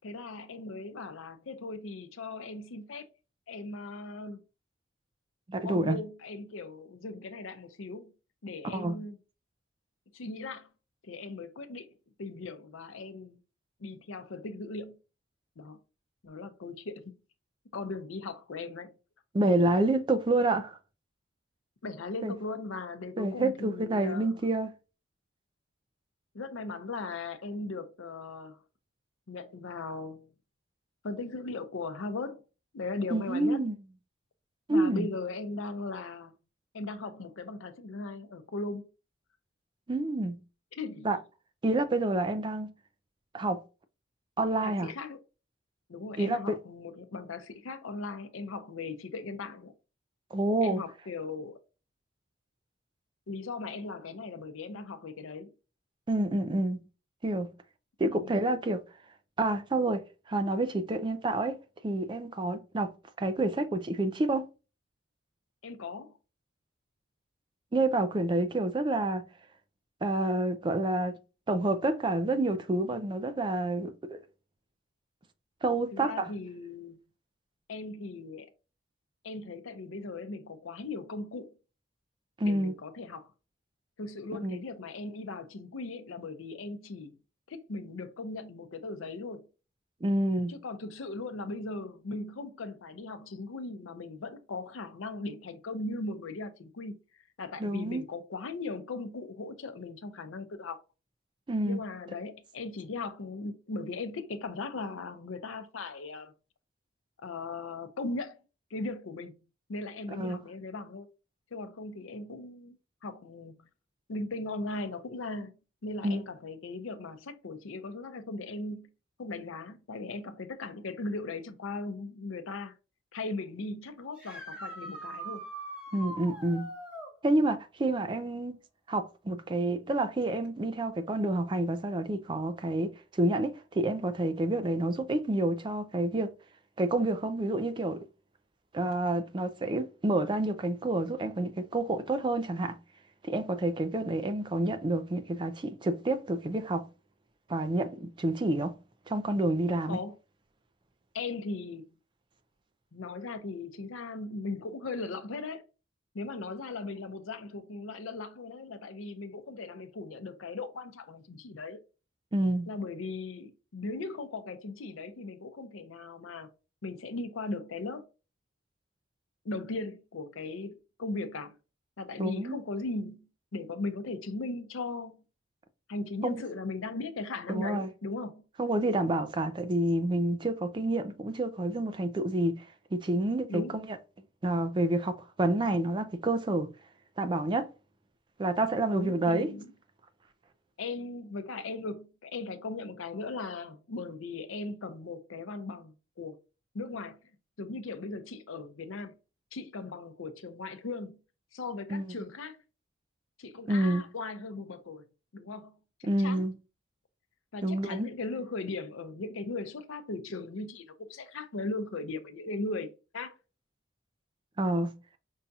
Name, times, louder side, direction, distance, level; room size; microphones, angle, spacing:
voice 1, 0.0-3.0 3.5-4.4 5.6-8.1 8.4-9.2 10.1-10.7 11.0-11.9 12.2-13.4 13.8-15.0 15.6-15.8 16.2-17.1 17.7-18.9 21.8-24.4 26.3-28.6 29.3-30.3 31.0-32.4 32.7-33.7 34.7-36.3 36.7-38.9 40.7-41.1 44.6-45.2 45.9-49.7 50.6-51.6 53.3-55.5 58.1-58.6 65.6-66.2 75.9-77.0 77.7-78.5 79.2-81.5 82.4-83.3 84.0-87.2 87.5-89.4 90.5-96.9 97.4-100.8 101.7-106.3 107.2-108.4 108.7-109.4 109.7-111.1 111.5-112.8 113.0-113.7 114.1-115.5 115.8-118.9 119.2-122.7 123.1-125.4 149.9-150.1 151.1-152.0 152.9-155.6 156.1-161.8 162.7-166.5 166.8-168.0 169.4-171.6 172.0-175.2 175.9-178.4 183.5-183.8 188.9-189.7 190.8-196.4 196.7-197.2 197.6-199.1 199.5-201.2 201.5-202.6 203.4-205.0 205.3-205.7 206.2-206.4 207.5-213.3, left 3 dB, 85° left, 0.6 m, -38 dB
voice 2, 5.5-6.0 8.7-9.0 19.3-20.8 22.2-22.3 23.2-24.7 33.1-33.7 34.7-35.1 39.9-40.4 41.0-41.2 41.6-42.7 43.3-43.6 44.4-44.9 46.2-46.6 50.3-50.8 56.1-56.8 57.2-57.5 58.0-58.8 59.4-61.6 61.8-64.5 67.7-69.2 70.0-71.2 71.5-74.2 75.6-76.3 82.4-82.7 84.4-84.6 90.0-90.6 97.6-98.0 101.5-101.8 110.2-110.4 116.0-116.2 125.9-126.7 127.2-128.6 128.9-136.3 136.8-138.1 138.7-142.8 143.2-146.9 147.5-148.8 149.1-150.0 162.3-162.7 172.2-172.6 176.2-176.4 177.5-177.9 178.6-184.0 184.4-186.7 187.2-187.7 188.4-189.5 201.9-202.1 203.7-204.1 206.0-206.5 207.6-208.1 214.6-214.9, right 2 dB, 25° right, 0.4 m, -28 dB
sound 1, 124.1-127.1 130.4-130.5 132.6-132.7 138.9-139.0, right 2 dB, 5° right, 1.1 m, -41 dB
5.4 x 2.7 x 2.3 m
head